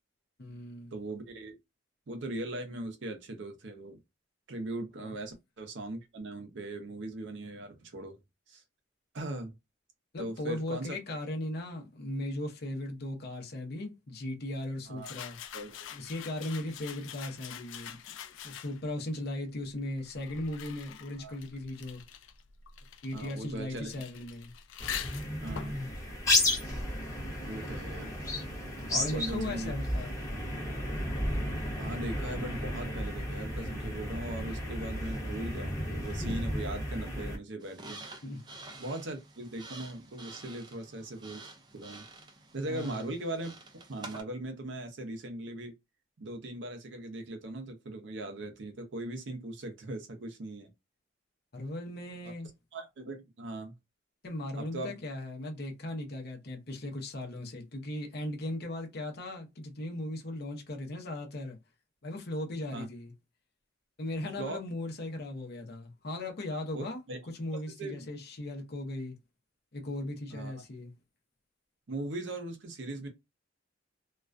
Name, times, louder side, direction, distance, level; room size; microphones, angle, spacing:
voice 1, 0.4-1.0 5.0-5.2 10.1-15.4 15.9-22.0 23.0-24.5 28.9-30.1 38.2-38.4 42.7-43.1 51.5-52.5 54.2-61.6 62.0-63.1 64.0-67.0 67.4-69.2 69.7-70.9, left 1 dB, 55° left, 0.7 m, -38 dB
voice 2, 0.9-1.6 2.1-4.0 4.5-8.2 8.5-8.6 9.1-9.6 10.2-10.9 14.9-15.1 15.5-15.9 21.2-21.4 23.1-23.9 25.4-25.8 27.4-28.3 28.9-29.7 31.8-38.1 38.8-42.1 42.5-45.8 46.2-50.7 52.7-53.8 54.5-55.0 62.7-62.9 64.4-64.6 66.7-67.2 67.8-68.0 70.3-70.6 71.9-73.1, right 2 dB, 65° right, 0.6 m, -39 dB
sound 1, 15.0-19.0 19.8-27.2, left 9 dB, 80° left, 0.3 m, -45 dB
sound 2, 24.8-37.4, left 1 dB, 15° left, 0.9 m, -33 dB
sound 3, 37.6-44.2, right 2 dB, 25° right, 0.4 m, -49 dB
2.3 x 2.2 x 2.4 m
head